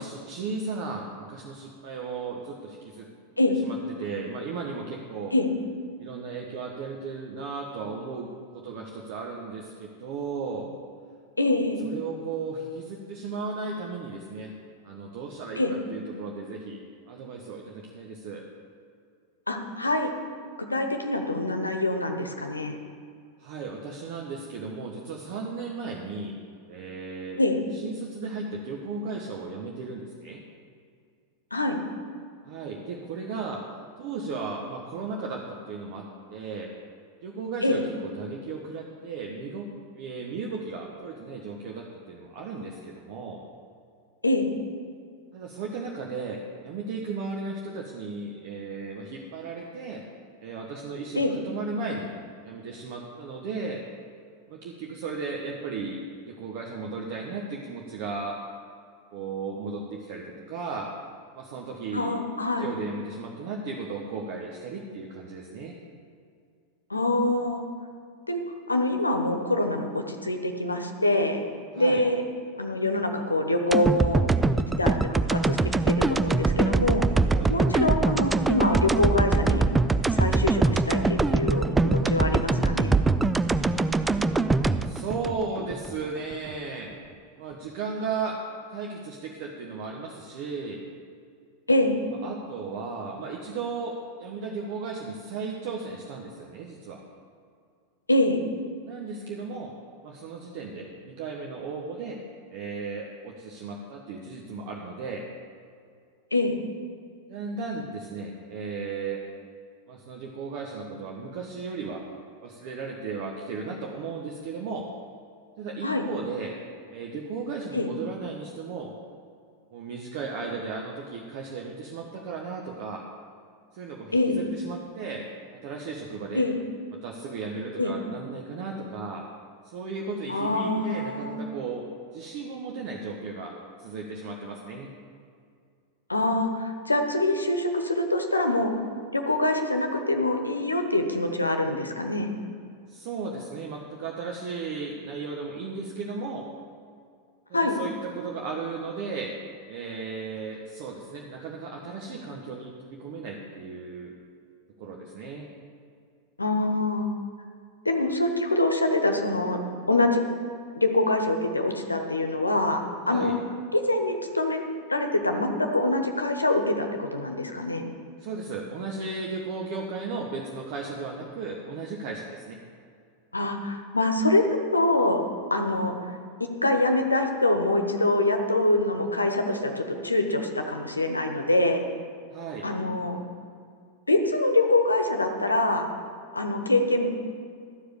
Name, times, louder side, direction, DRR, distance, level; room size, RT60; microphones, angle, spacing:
voice 1, 0.0-3.1 3.6-5.3 6.0-10.7 11.8-14.5 14.8-16.8 17.1-18.4 23.4-26.3 26.7-27.4 27.7-30.4 32.4-33.6 34.0-36.0 36.3-36.7 37.2-43.4 45.3-50.0 50.4-52.1 52.4-53.8 54.5-56.0 56.3-58.4 59.1-60.9 61.3-62.2 62.6-65.8 71.7-72.0 77.3-77.5 84.8-86.9 87.4-88.4 88.7-90.8 92.1-97.0 98.8-99.7 100.0-102.2 102.5-105.2 107.3-109.2 109.9-112.0 112.4-114.9 115.6-116.6 116.9-118.9 119.7-123.0 123.7-125.2 125.5-126.4 126.9-129.2 129.6-131.8 132.1-133.5 133.8-134.9 142.9-146.5 147.5-149.3 149.7-154.1 154.8-155.5 163.1-163.4 168.2-172.6 182.3-182.7, right 4 dB, 50° right, -1 dB, 1.1 m, -35 dB
voice 2, 11.4-11.9 15.6-15.7 19.5-20.1 20.7-22.8 27.4-27.6 31.5-31.8 37.6-37.8 44.2-44.5 51.1-51.4 61.9-62.7 66.9-67.6 68.3-68.4 68.7-71.4 71.8-72.2 72.6-74.3 74.8-75.6 75.9-77.1 77.5-79.8 80.1-82.9 91.7-92.0 98.1-98.4 106.3-106.6 115.8-116.1 117.7-117.9 124.1-124.4 126.3-126.5 127.8-127.9 130.3-131.4 136.1-138.7 139.1-142.3 147.5-147.8 156.4-157.1 157.8-159.6 159.9-160.2 160.7-163.4 163.7-167.8 173.3-175.2 175.5-175.9 176.4-181.8 182.6-183.2 184.1-185.9 186.3-187.1, left 2 dB, 80° left, 6 dB, 1.0 m, -25 dB
sound 1, 73.7-85.9 86.3-86.4, right 3 dB, 10° right, 0.4 m, -23 dB
13.5 x 5.0 x 8.1 m, 2.2 s
figure-of-eight pair, 90°, 0 cm